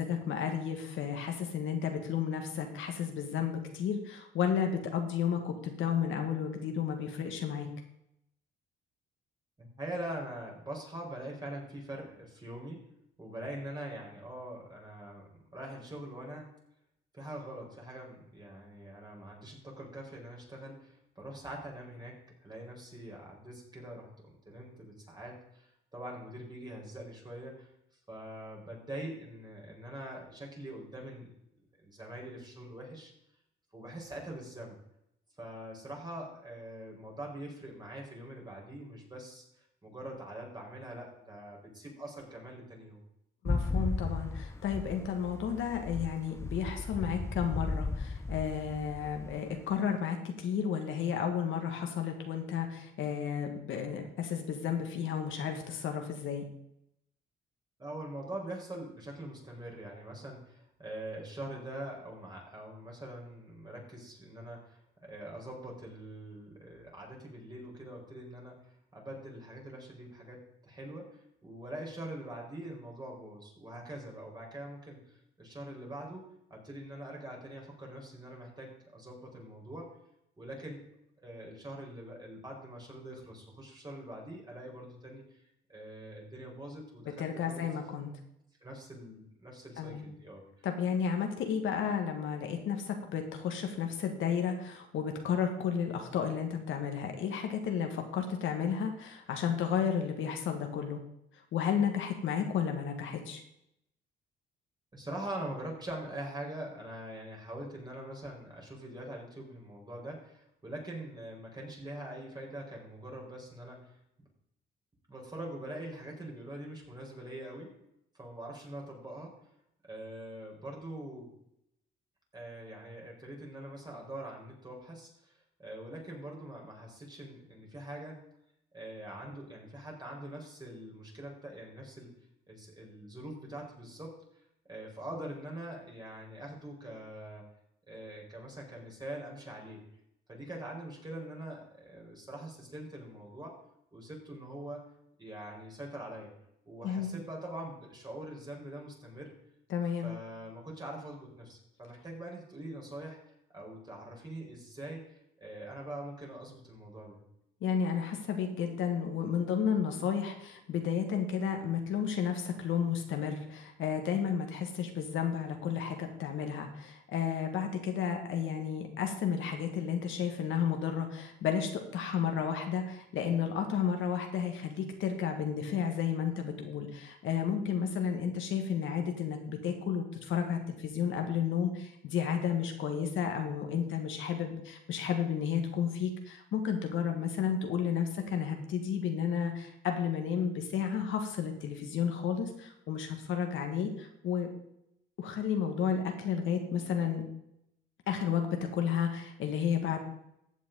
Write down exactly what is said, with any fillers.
مزاجك مقريف، حاسس إن أنت بتلوم نفسك، حاسس بالذنب كتير، والّا بتقضّي يومك وبتبدأه من أول وجديد وما بيفرقش معاك؟ الحقيقة لأ، أنا باصحى بالاقي فعلًا في فرق في يومي، وبالاقي إن أنا يعني آه، أنا رايح الشغل وأنا في حاجة غلط، في حاجة م يعني أنا ما عنديش الطاقة الكافية إن أنا أشتغل، باروح ساعات أنام هناك، ألاقي نفسي على الديسك كده، رُحت قُمت نمت بالساعات، طبعًا المدير بييجي يهزّق لي شوية، فباتضايق إن إن أنا شكلي قدّام ال زمايلي اللي في الشغل وِحِش، وباحس ساعتها بالذنب. فصراحة آآ الموضوع بيفرق معايا في اليوم اللي بعديه، مش بس مجرد عادات باعملها، لأ، ده بتسيب أثر كمان لتاني يوم. مفهوم طبعًا. طيب أنت الموضوع ده يعني بيحصل معاك كام مرّة؟ آآ اتكرر معاك كتير والّا هي أول مرّة حصلت وأنت آآ ب حاسس بالذنب فيها ومش عارف تتصرّف إزاي؟ لأ، هو الموضوع بيحصل بشكل مستمر، يعني مثلًا آآ الشهر ده أقوم ع أقوم مثلًا مركّز في إن أنا آآ أضبّط ال آآ عاداتي بالليل وكده، وابتدي إن أنا أبدِّل الحاجات الوحشة دي بحاجات حلوة، والاقي الشهر اللي بعديه الموضوع باظ، وهكذا بقى. وبعد كده ممكن الشهر اللي بعده أبتدي إن أنا أرجع تاني أفكّر نفسي إن أنا محتاج أضبّط الموضوع، ولكن آآ الشهر اللي ب اللي بعد ما الشهر ده يخلص واخش في الشهر اللي بعديه، ألاقي برضه تاني آآ الدنيا باظت ودخلت بترجع زي برضه ما ف كنت. في نفس ال نفس الcycle تمام. دي آه. طب يعني عملت إيه بقى لمّا لقيت نَفْسك بتخُش في نَفْس الدايرة وبتكرّر كل الأخطاء اللي أنت بتعملها؟ إيه الحاجات اللي فكّرت تعملها عشان تغيّر اللي بيحصل ده كُلّه؟ وهل نجحت معاك والّا ما نجحتش؟ الصراحة أنا ما جرّبتش أعمل أي حاجة، أنا يعني حاولت إن أنا مثلًا أشوف فيديوهات على اليوتيوب للموضوع ده، ولكن ما كانش ليها أي فايدة، كان مجرّد بس إن أنا باتفرّج وبالاقي الحاجات اللي بيقولوها دي مش مناسبة ليّا أوي، فما باعرفش إن أنا أطبّقها. آآ برضه آآ يعني ابتديت إن أنا مثلًا أدوّر على النت وأبحث، آآ ولكن برضه ما ما حسّيتش إن إن في حاجة آآ عنده يعني في حد عنده نفس المشكلة بتا يعني نفس ال الس الظروف بتاعتي بالضبط، آآ فأقدر إن أنا يعني آخده ك آآ كمثلًا كمثال أمشي عليه. فدي كانت عندي مشكلة إن أنا آآ الصراحة استسلمت للموضوع وسِبته إن هو يعني يسيطر عليّا، وحسّيت فهمتك. بقى طبعًا بشعور الذنب ده مستمر، تمام. فما كنتش عارف أضبط نفسي. فمحتاج بقى إن أنتِ تقولي لي نصايح أو تعرّفيني إزاي آآ أنا بقى ممكن أضبط الموضوع ده. يعني أنا حاسة بيك جدًا، ومن ضمن النصايح بدايةً كده ما تلومش نفسك لوم مستمر، آآ دايمًا ما تحسش بالذنب على كل حاجة بتعملها، آآ بعد كده يعني قسِّم الحاجات اللي أنت شايف إنها مضرة، بلاش تقطعها مرة واحدة، لإن القطع مرة واحدة هيخلّيك ترجع باندفاع زي ما أنت بتقول، آآ ممكن مثلًا أنت شايف إن عادة إنك بتاكل وبتتفرج على التلفزيون قبل النوم دي عادة مش كويسة أو أنت مش حابب مش حابب إن هي تكون فيك، ممكن تجرّب مثلًا تقول لنفسك أنا هابتدي بإن أنا قبل ما أنام بساعة هافصل التلفزيون خالص ومش هاتفرّج عليه و وخلّي موضوع الأكل لغاية مثلًا آخر وجبة تاكلها اللي هي بعد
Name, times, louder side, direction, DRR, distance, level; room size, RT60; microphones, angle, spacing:
voice 1, 0.0-7.7 43.4-56.4 87.2-88.1 89.8-90.1 90.6-101.0 101.5-103.4 146.8-147.2 149.7-150.1 157.6-194.5 195.2-197.3 198.1-200.0, left 7 dB, 80° left, 4 dB, 1.9 m, -32 dB
voice 2, 9.6-12.8 13.2-16.5 17.1-27.7 28.1-31.3 31.8-33.1 33.7-34.8 35.4-43.0 57.8-79.9 80.4-80.8 81.2-87.8 88.6-90.6 104.9-114.0 115.1-117.7 118.1-119.3 119.9-121.3 122.3-128.2 128.7-132.1 132.5-137.5 137.9-139.8 140.3-143.6 143.9-144.8 145.2-146.3 146.6-149.3 150.0-157.2, right 1 dB, 20° right, -1 dB, 4.7 m, -44 dB
sound 1, 43.5-50.0, left 3 dB, 15° left, 0.6 m, -36 dB
14.5 x 8.3 x 3.9 m, 0.79 s
cardioid pair, 90°, 20 cm